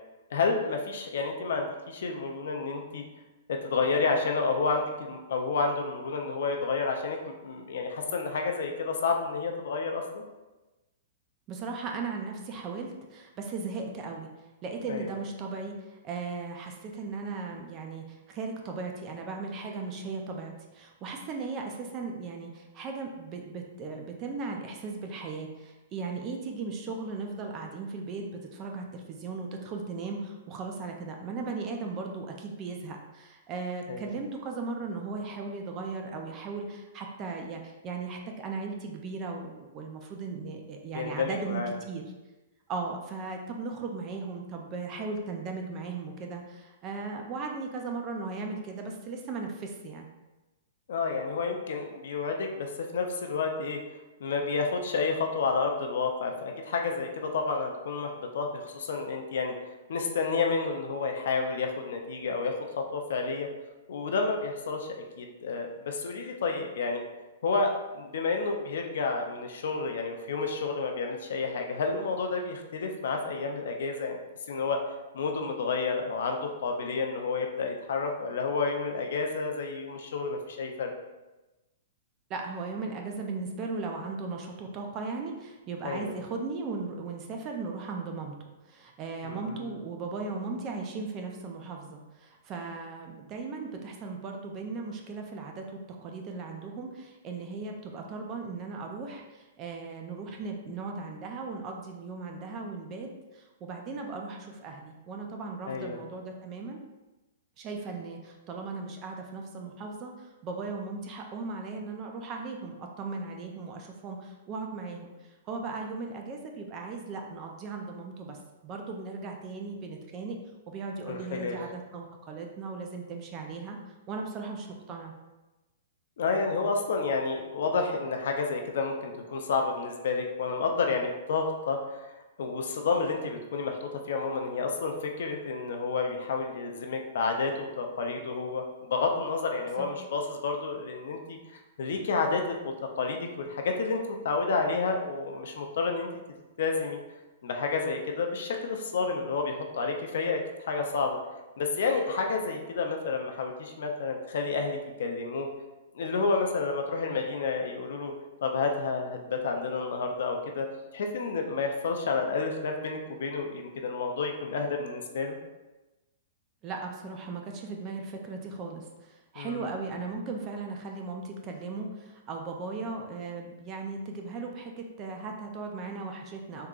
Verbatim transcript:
هل ما فيش يعني أنتِ ما عندكيش المرونة إن أنتِ تتغيّري عشانه أو هو عندِك الم أو هو عنده المرونة إن هو يتغيّر عشانِك م م يعني حاسة إن حاجة زي كده صعب إن هي تتغيّر أصلًا؟ بصراحة أنا عن نفسي حاولت، بس زهقت أوي، لقيت إن ده أيوه. مش طبعي، آآ حسيت إن أنا يعني خارج طبيعتي، أنا باعمل حاجة مش هي طبيعتي، وحاسة إن هي أساسًا يعني حاجة بت بت بتمنع الإحساس بالحياة، يعني إيه تيجي من الشغل نفضل قاعدين في البيت بتتفرج على التلفزيون وتدخل تنام وخلاص على كده، ما أنا بني آدم برضه أكيد بيزهق، آآ أيوه. كلمته كذا مرّة إن هو يحاول يتغيّر أو يحاول حتى ي يعني يحتاج أنا عيلتي كبيرة و والمفروض إن يعني يندمج عددهم معاهم. كتير، آه، فطَب نخرج معاهم، طَب حاول تندمج معاهم وكده، آآ وعدني كذا مرّة إنه هيعمل كده، بس لسه ما نفّذش يعني. آه، يعني هو يمكن بيوعدِك بس في نفس الوقت إيه، ما بياخدش أي خطوة على أرض الواقع، فأكيد حاجة زي كده طبعًا هتكون محبطاكِ، خصوصًا إن أنتِ يعني مستنية منه إن هو يحاول ياخد نتيجة أو ياخد خطوة فعلية، وده ما بيحصلش أكيد. آآ، بس قولي لي طيب يعني هو بما إنه بيرجع من الشغل يعني وفي يوم الشغل ما بيعملش أي حاجة، هل الموضوع ده بيختلف معاه في أيام الأجازة؟ يعني بتحسي إن هو موده متغيّر أو عنده القابلية إن هو يبدأ يتحرك، والّا هو يوم الأجازة زي يوم الشغل ما فيش أي فرق؟ لأ، هو يوم الأجازة بالنسبة له لو عنده نشاط وطاقة يعني، يبقى عايز أيوه. ياخدني ون ونسافر نروح عند مامته. آآ مامته إمم. وبابايا ومامتي عايشين في نفس المحافظة، فدايمًا بتحصل برضه بيننا مشكلة في العادات والتقاليد اللي عندهم، إن هي بتبقى طالبة إن أنا أروح آآ نروح نب نقعد عندها ونقضّي اليوم عندها ونبات، وبعدين أبقى أروح أشوف أهلي، وأنا طبعًا رافضة أيوه. الموضوع ده تمامًا. شايفة إن طالما أنا مش قاعدة في نفس المحافظة، بابايا ومامتي حقهم عليّا إن أنا أروح عليهم، أطمن عليهم وأشوفهم وأقعد معاهم. هو بقى يوم الأجازة بيبقى عايز لأ، نقضّيه عند مامته بس، برضه بنرجع تاني بنتخانق وبيقعد يقول لي: "هي دي الخلاف. عاداتنا وتقاليدنا ولازم تمشي عليها." وأنا بصراحة مش مقتنعة. آه، يعني هو أصلًا يعني واضح إن حاجة زي كده ممكن تكون صعبة بالنسبة لِك، وأنا مقدّر يعني الضغطة والصدام اللي أنتِ بتكوني محطوطة فيه عمومًا. هي أصلًا فكرة إن هو بيحاول يلزمِك بعاداته وتقاليده هو، بغض النظر يعني هو مش بالضبط. باصص برضه لإن أنتِ ليكِ عاداتِك وتقاليدِك والحاجات اللي أنتِ متعودة عليها، ومش مضطرة إن أنتِ تلتزمي بحاجة زي كده بالشكل الصارم اللي هو بيحطه عليكِ، فهي أكيد حاجة صعبة. بس يعني حاجة زي كده مثلًا ما حاولتيش مثلًا تخلّي أهلِك يكلموه، اللي هو مثلًا لمّا تروحي المدينة يقولوا له طب هاتها هتبات عندنا النهارده أو كده، بحيث إن ما يحصلش على الأقل خلاف بينِك وبينه، يمكن الموضوع يكون أهدى بالنسبة له؟ لأ، بصراحة ما جاتش في دماغي الفكرة دي خالص، حلو إمم. أوي، أنا ممكن فعلًا أخلّي مامتي تكلمه أو بابايا، آآ يعني تجيبها له بحجة هاتها تقعد معانا وحشتنا أو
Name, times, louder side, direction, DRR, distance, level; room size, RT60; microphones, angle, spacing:
voice 1, 0.3-3.0 3.5-10.2 14.9-15.1 33.9-34.1 40.9-41.7 50.9-53.8 54.2-59.5 59.9-63.5 63.9-67.0 67.4-74.2 74.5-74.8 75.1-80.9 85.8-86.1 89.2-89.8 105.7-106.0 121.1-121.6 126.2-132.1 132.4-146.1 146.6-147.0 147.4-151.2 151.6-155.5 155.9-158.1 158.4-160.7 160.9-165.4 169.4-169.7, left 4 dB, 65° left, 3 dB, 0.4 m, -30 dB
voice 2, 11.5-14.3 14.6-42.1 42.7-50.1 82.3-88.3 88.7-106.8 107.6-115.1 115.5-118.4 118.6-120.4 120.7-123.8 124.1-125.1 139.8-139.9 166.6-176.7, right 4 dB, 20° right, 2 dB, 0.3 m, -37 dB
3.6 x 2.8 x 2.4 m, 1.1 s
hypercardioid pair, 170°, 0 cm